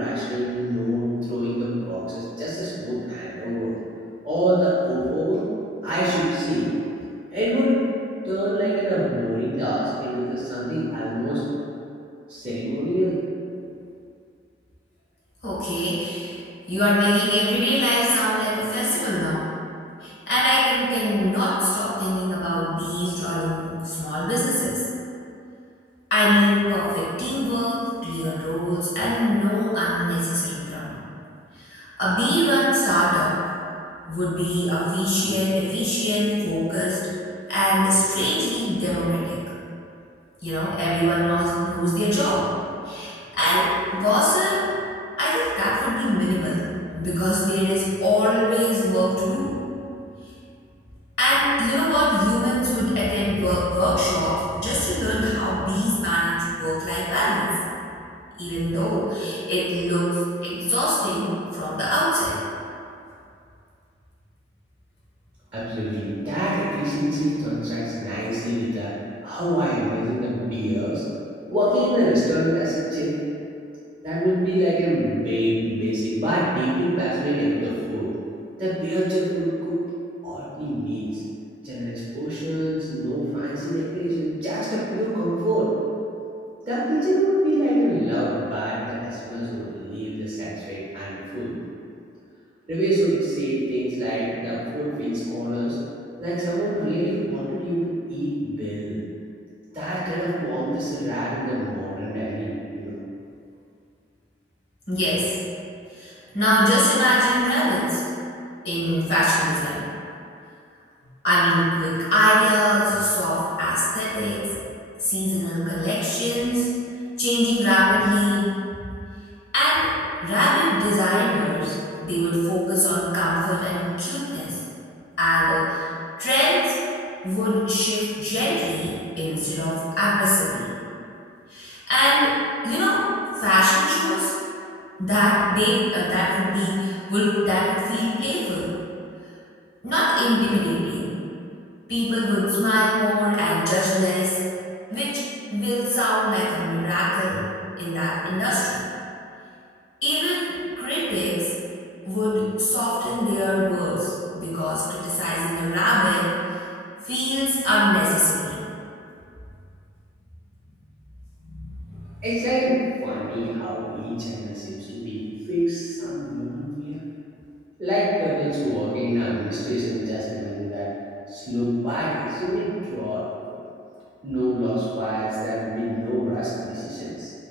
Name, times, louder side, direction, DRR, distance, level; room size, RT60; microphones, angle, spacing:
voice 1, 0.0-3.8 4.2-5.5 5.8-6.8 7.3-7.9 8.2-11.5 12.3-13.2 65.5-68.9 69.2-71.0 71.4-73.2 74.0-78.1 78.6-79.9 80.2-81.2 81.6-85.7 86.7-91.6 92.7-95.8 96.2-99.0 99.7-103.0 162.2-165.2 165.5-167.0 167.8-170.9 171.3-173.2 173.5-173.6 174.2-177.3, equal, 30° right, -10 dB, 0.6 m, -25 dB
voice 2, 15.4-16.4 16.7-19.5 20.0-24.8 26.1-31.0 31.5-33.4 34.1-37.1 37.5-39.4 40.4-42.5 42.8-44.7 45.2-49.6 51.2-57.5 58.4-62.4 104.9-105.4 106.0-108.0 108.6-109.9 111.2-114.5 115.0-116.7 117.2-118.5 119.5-124.6 125.2-125.9 126.2-126.8 127.2-130.7 131.5-133.1 133.4-134.3 135.0-138.7 139.8-141.1 141.9-144.4 144.9-145.2 145.5-147.5 147.8-148.8 150.0-151.5 152.0-156.6 157.0-158.6 161.4-162.1 163.4-163.5, equal, 65° left, -8 dB, 0.9 m, -22 dB
2.8 x 2.3 x 2.3 m, 2.5 s
head